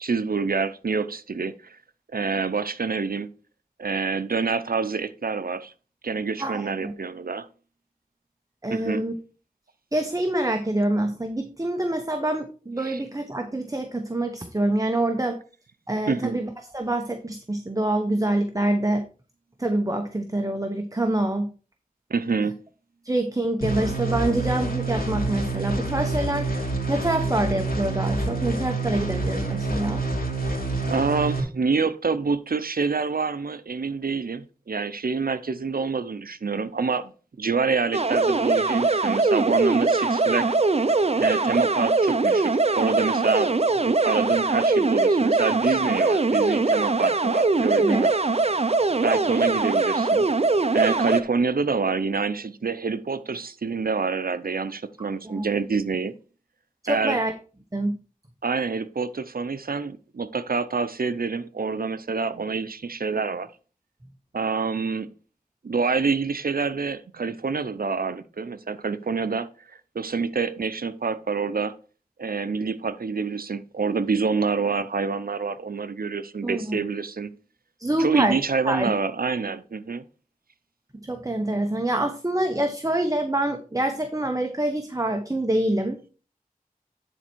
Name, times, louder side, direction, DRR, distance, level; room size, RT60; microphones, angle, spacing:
voice 1, 0.0-1.8 2.1-3.3 3.8-5.7 6.0-7.5 8.7-9.0 12.8-13.0 16.1-16.4 22.1-22.5 30.8-37.1 37.4-40.6 41.2-48.1 49.0-50.3 50.7-56.1 56.9-57.2 58.4-63.5 64.3-65.1 65.6-71.7 72.2-77.3 78.0-80.0, right 4 dB, 90° right, 12 dB, 0.6 m, -27 dB
voice 2, 6.4-6.9 8.6-9.1 9.9-15.4 15.9-19.1 19.6-21.5 23.0-30.0 47.8-48.1 55.0-55.5 56.8-57.3 57.7-58.0 76.4-76.8 77.8-78.3 78.7-78.9 81.0-86.0, right 1 dB, 25° right, 6 dB, 0.9 m, -26 dB
sound 1, 23.6-31.4, right 2 dB, 80° left, 3.0 m, -27 dB
sound 2, 37.9-51.2, right 3 dB, 45° right, 0.6 m, -22 dB
10.0 x 4.4 x 4.5 m, 0.36 s
wide cardioid pair, 50°, 15 cm